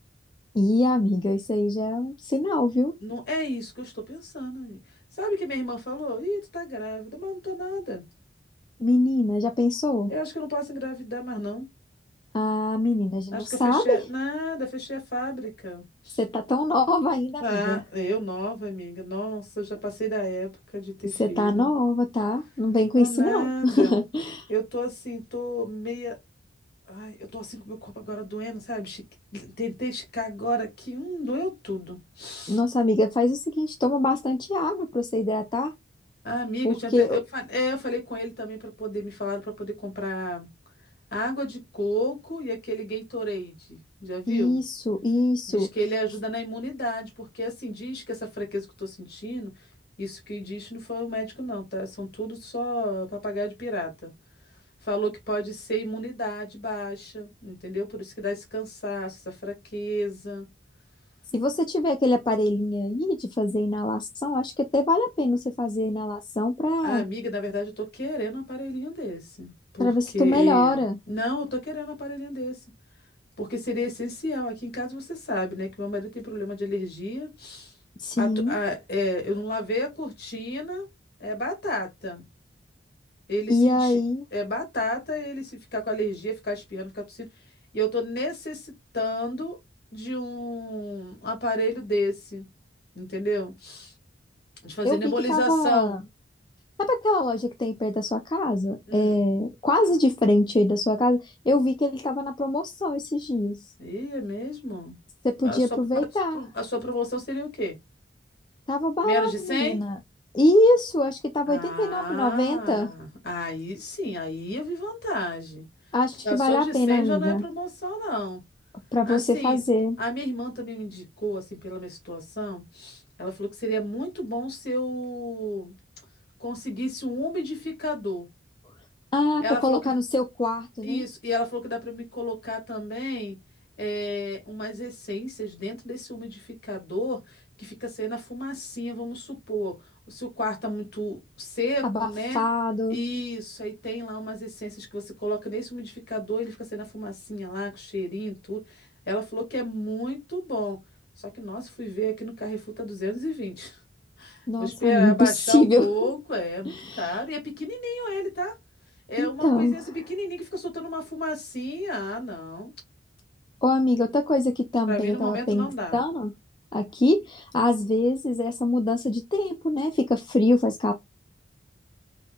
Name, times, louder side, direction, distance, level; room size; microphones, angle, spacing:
voice 1, 0.5-2.9 8.8-10.1 12.3-14.0 16.2-17.8 21.2-24.5 32.5-35.7 36.6-37.2 44.3-45.7 61.3-67.0 69.8-71.0 78.0-78.6 83.5-84.2 94.8-96.0 96.8-103.6 105.2-106.4 108.7-110.0 110.3-112.9 115.9-117.4 118.9-120.0 129.1-131.0 141.8-143.0 154.5-156.1 156.7-157.2 159.2-159.8 163.6-165.7 165.9-166.3 166.7-170.9, left 2 dB, 25° left, 0.4 m, -23 dB
voice 2, 3.0-4.8 5.2-8.0 10.1-11.7 13.3-16.2 17.4-21.7 23.0-24.0 24.5-26.2 26.9-29.0 29.3-32.6 36.2-40.5 41.1-44.6 45.5-49.5 50.0-54.1 54.8-60.5 66.8-70.8 71.1-72.6 73.4-77.7 78.2-80.9 81.2-82.2 83.3-84.0 84.3-87.3 87.7-89.6 89.9-92.5 92.9-93.9 94.6-96.0 98.9-99.2 103.8-105.0 105.4-105.8 106.3-107.8 109.0-109.8 111.5-115.6 116.2-118.4 119.0-119.6 120.0-125.7 126.4-128.3 129.4-129.9 130.8-133.4 133.8-139.8 140.1-142.4 142.9-150.8 151.2-153.8 154.2-158.6 159.1-162.7 164.9-166.0, left 1 dB, 60° left, 2.1 m, -31 dB
4.4 x 3.7 x 2.3 m
head